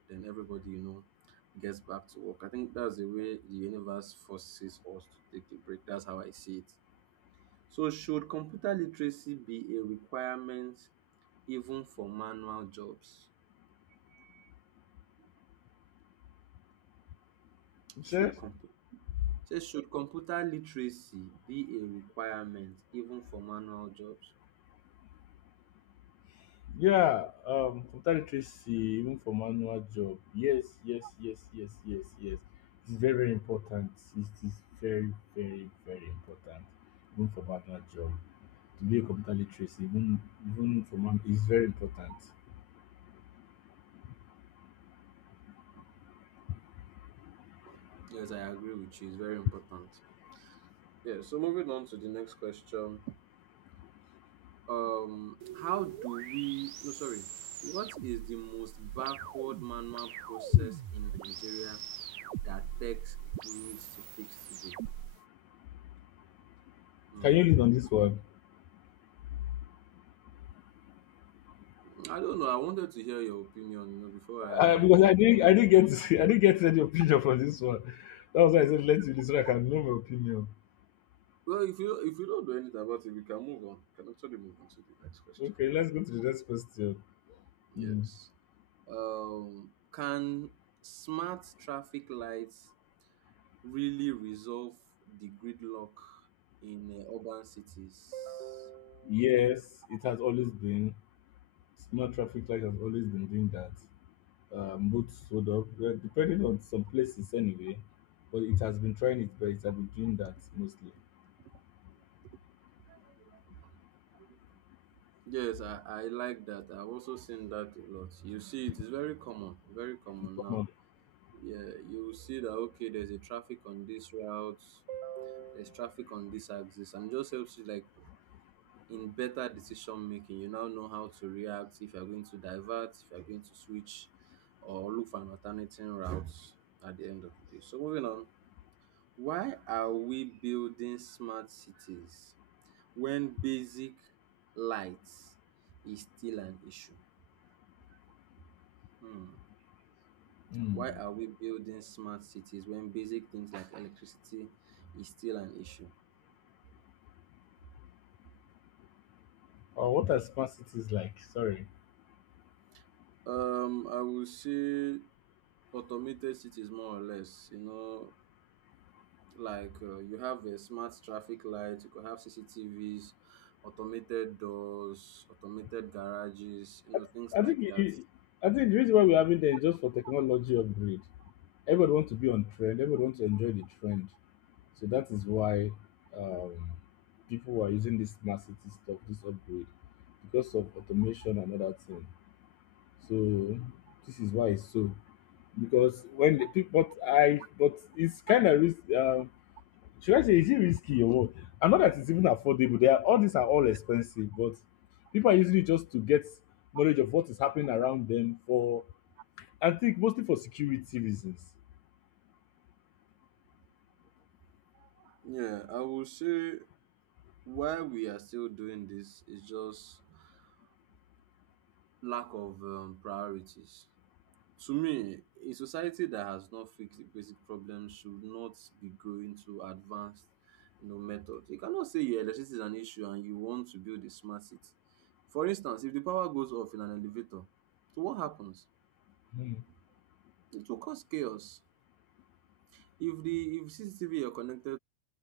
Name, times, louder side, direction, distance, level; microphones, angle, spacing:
voice 1, 0.1-5.1 5.3-6.7 7.7-10.9 11.5-13.3 14.1-14.5 18.0-18.5 18.9-19.0 19.5-24.3 31.0-31.1 42.1-42.2 45.8-45.9 47.7-47.8 48.1-49.9 50.4-50.6 51.0-53.2 54.7-57.3 57.6-61.8 62.4-63.2 63.4-64.8 67.1-67.4 71.8-74.9 75.3-75.4 81.5-85.4 87.7-88.3 88.9-90.5 90.8-92.7 93.6-94.8 95.1-96.2 96.6-99.2 112.9-113.0 113.3-113.7 115.3-120.6 121.3-128.1 128.9-134.1 134.6-136.5 136.8-138.3 139.2-142.3 143.0-144.0 144.6-145.3 145.8-147.0 149.0-149.4 150.7-154.6 154.9-155.9 163.3-165.1 165.7-168.1 169.3-177.8 196.4-196.5 214.8-216.7 217.5-220.4 222.0-223.8 224.6-230.2 230.5-234.6 235.3-237.5 238.0-238.6 240.5-241.6 242.7-244.8, right 16 dB, 90° right, 2.5 m, -39 dB
voice 2, 18.0-18.3 26.7-32.4 32.9-33.9 34.2-34.5 34.8-36.1 36.5-36.6 37.2-38.2 38.8-42.1 48.2-48.3 60.5-60.6 67.2-68.2 74.4-80.5 85.4-87.0 87.8-88.1 99.1-99.6 99.9-100.9 101.9-103.7 104.5-107.8 108.3-110.7 120.5-120.7 150.5-150.8 159.8-161.6 177.3-178.0 178.4-181.0 181.7-184.1 184.8-185.7 186.1-186.7 187.3-188.4 188.9-189.6 190.3-192.0 193.1-193.7 194.1-194.9 195.6-199.3 200.0-204.6 205.1-206.3 206.7-208.8 209.6-211.4 239.3-239.6, left 14 dB, 80° left, 1.7 m, -28 dB
sound 1, 55.4-65.2, right 13 dB, 75° right, 2.1 m, -42 dB
omnidirectional pair, 3.8 m